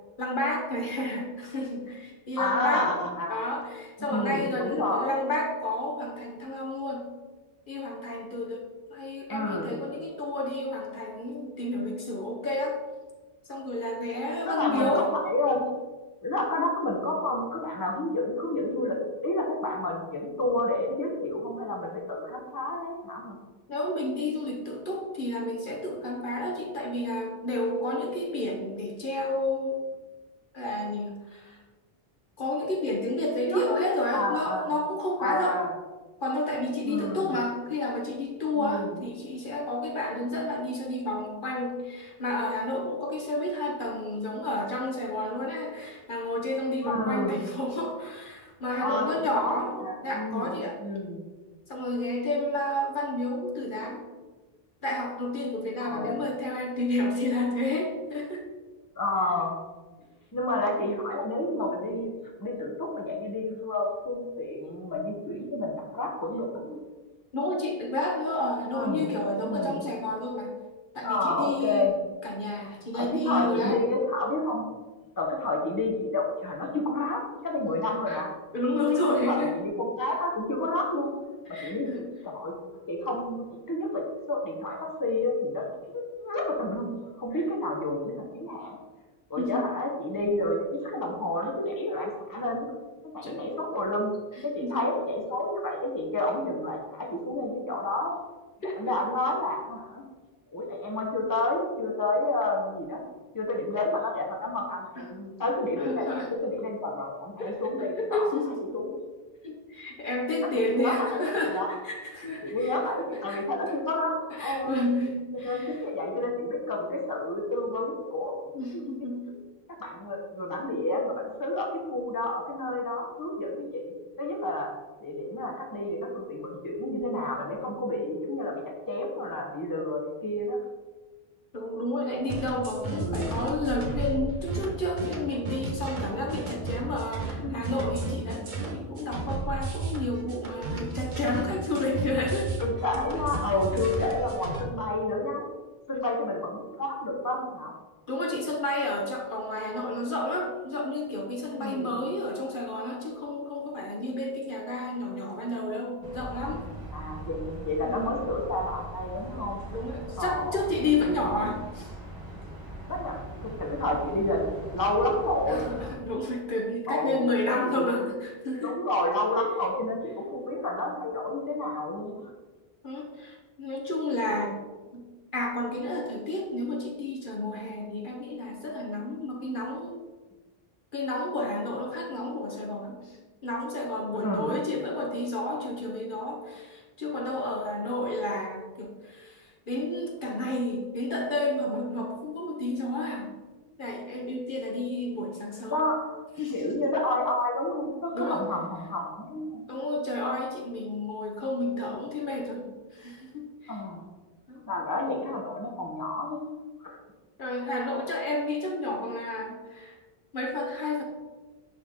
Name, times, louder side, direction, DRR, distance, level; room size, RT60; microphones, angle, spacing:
voice 1, 0.2-2.9 3.3-7.1 7.7-12.8 13.5-15.1 23.7-29.8 30.5-31.6 32.4-35.6 36.2-49.7 50.0-50.8 51.7-54.1 54.8-58.5 67.3-70.5 70.9-71.9 72.2-73.8 78.1-78.2 78.5-79.5 81.5-82.1 87.3-87.4 89.4-89.7 93.2-93.5 94.4-94.9 98.6-98.9 105.0-105.1 105.8-106.3 107.4-108.6 109.4-112.8 113.1-113.4 114.3-115.8 118.5-119.3 127.1-127.3 131.5-142.5 143.1-143.2 143.7-143.8 148.1-156.6 157.8-158.1 159.7-161.9 165.5-168.7 172.8-174.6 174.9-180.0 180.9-183.2 183.4-193.3 193.8-195.9 196.4-196.7 198.1-198.5 199.7-203.7 204.5-204.6 207.4-210.0 210.3-211.0, left 2 dB, 55° left, 1 dB, 1.1 m, -31 dB
voice 2, 2.4-3.5 4.0-5.1 9.3-9.7 14.3-15.6 16.2-23.4 33.5-33.8 34.1-34.7 35.2-35.7 36.9-37.3 38.5-38.9 46.8-47.4 48.8-50.5 50.8-51.2 55.8-56.2 59.0-59.6 60.3-66.8 68.7-69.1 69.4-69.8 71.0-71.9 72.9-74.7 75.2-78.3 79.2-81.1 81.6-81.9 82.2-82.5 82.9-88.8 89.3-92.7 93.0-94.1 94.4-98.2 98.6-100.0 100.5-103.0 103.3-108.3 108.7-108.9 110.4-111.7 112.4-114.9 115.3-118.4 118.7-119.1 119.8-124.7 125.0-130.6 132.9-133.4 137.4-137.6 142.6-145.4 145.9-147.7 151.6-151.9 156.9-159.6 160.2-160.6 162.9-165.7 166.9-167.9 168.6-172.3 184.2-184.5 195.7-196.2 196.5-199.6 203.7-204.1 204.7-206.5 206.8-207.0 208.1-208.3, left 2 dB, 20° left, 1 dB, 0.9 m, -30 dB
sound 1, 132.3-144.6, right 2 dB, 50° right, 1.1 m, -33 dB
sound 2, 156.0-165.9, right 1 dB, 20° right, 1.6 m, -41 dB
10.5 x 3.6 x 3.6 m, 1.2 s
omnidirectional pair, 1.0 m